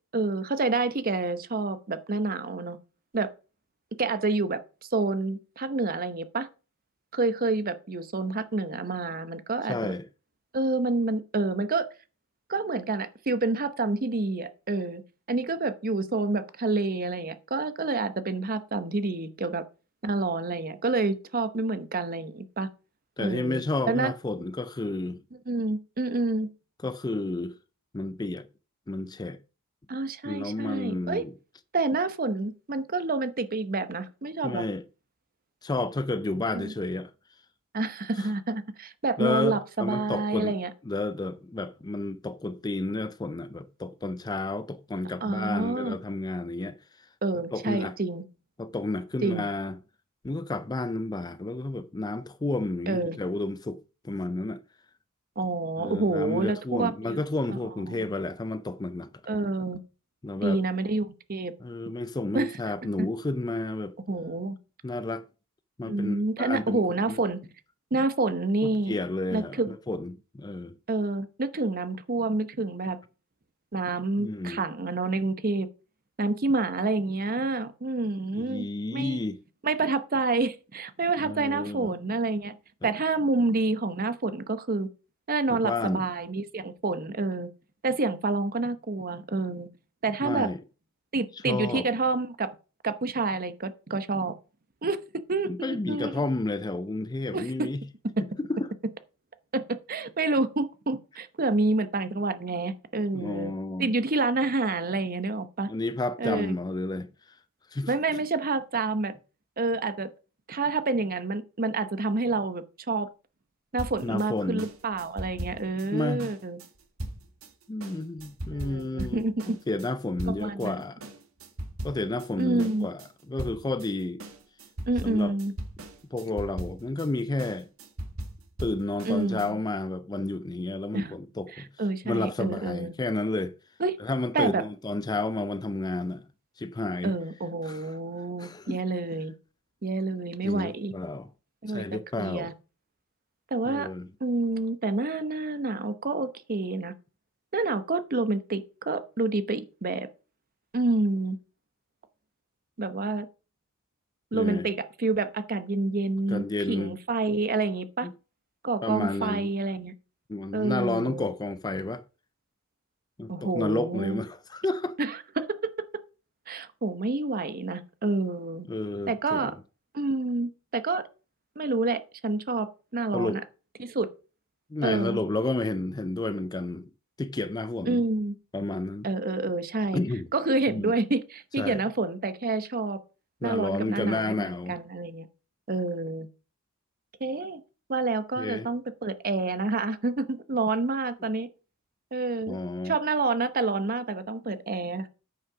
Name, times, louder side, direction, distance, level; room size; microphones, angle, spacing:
voice 1, 0.1-2.8 3.1-3.3 4.0-4.6 4.9-6.5 7.1-9.9 10.5-11.9 12.5-15.0 15.3-19.6 20.0-22.7 23.2-24.1 25.5-26.5 29.9-31.2 31.7-34.7 36.5-36.7 37.7-40.7 45.2-46.0 47.2-48.2 49.2-49.5 52.9-53.2 55.4-57.2 57.5-57.6 57.9-58.0 59.3-59.8 60.4-61.5 62.3-62.5 64.1-64.6 65.9-67.4 67.9-69.0 69.3-69.7 70.9-73.0 73.7-75.7 76.2-78.7 78.9-79.2 79.6-82.5 82.8-84.9 85.3-87.5 87.8-89.7 90.0-90.5 91.1-92.5 92.8-94.3 94.8-95.0 95.3-96.2 97.3-97.5 99.5-99.6 99.9-103.5 103.8-105.7 106.2-106.5 107.9-109.1 109.6-110.1 110.5-113.1 113.7-116.6 118.5-119.6 120.3-120.8 122.4-122.9 124.9-125.5 129.0-129.6 130.9-131.1 131.5-132.9 133.8-133.9 134.3-134.6 137.0-139.3 139.8-140.9 141.6-142.5 143.5-143.9 144.2-146.9 147.5-150.1 150.7-151.4 152.8-153.3 154.3-158.1 158.6-159.9 160.5-161.2 163.3-164.2 165.0-165.6 166.5-168.7 169.1-169.5 169.9-171.0 171.6-173.4 173.8-174.1 174.8-175.2 177.9-178.3 179.0-180.0 180.3-183.0 183.4-185.3 185.7-186.3 187.2-187.6 187.9-191.5 192.1-192.6 192.8-195.1, right 3 dB, 40° right, 0.9 m, -28 dB
voice 2, 9.7-10.0 23.2-25.2 26.8-27.6 27.9-28.5 28.9-29.4 30.2-31.3 34.4-34.8 35.6-37.1 38.2-38.3 39.2-40.6 40.8-47.1 47.5-48.0 48.6-49.8 50.2-54.6 55.8-59.1 60.2-60.6 61.6-63.9 64.8-65.2 65.8-66.8 67.1-67.2 68.6-70.7 74.2-74.6 78.3-79.4 81.2-81.9 82.8-82.9 85.5-86.1 90.2-90.6 91.5-91.9 95.5-97.8 98.5-98.7 103.1-103.9 105.7-107.1 107.7-108.2 114.0-114.7 115.9-116.3 117.7-121.0 121.8-123.0 123.3-124.2 125.0-125.3 126.1-127.7 128.6-131.7 132.0-133.5 134.0-136.2 136.6-137.1 137.6-137.9 138.4-138.8 140.4-141.3 141.7-142.5 143.7-144.1 154.3-154.7 156.3-156.9 158.0-158.1 158.8-159.5 160.3-162.0 163.2-165.0 168.7-169.5 173.1-173.4 174.7-176.9 177.2-178.0 178.5-179.1 179.9-180.3 180.7-180.9 181.6-181.8 183.4-184.8 188.4-188.7 192.5-193.0, left 2 dB, 20° left, 0.4 m, -31 dB
sound 1, 113.8-120.7 121.0-122.3 122.6-129.5, right 1 dB, 70° right, 1.9 m, -39 dB
9.2 x 5.6 x 6.1 m
head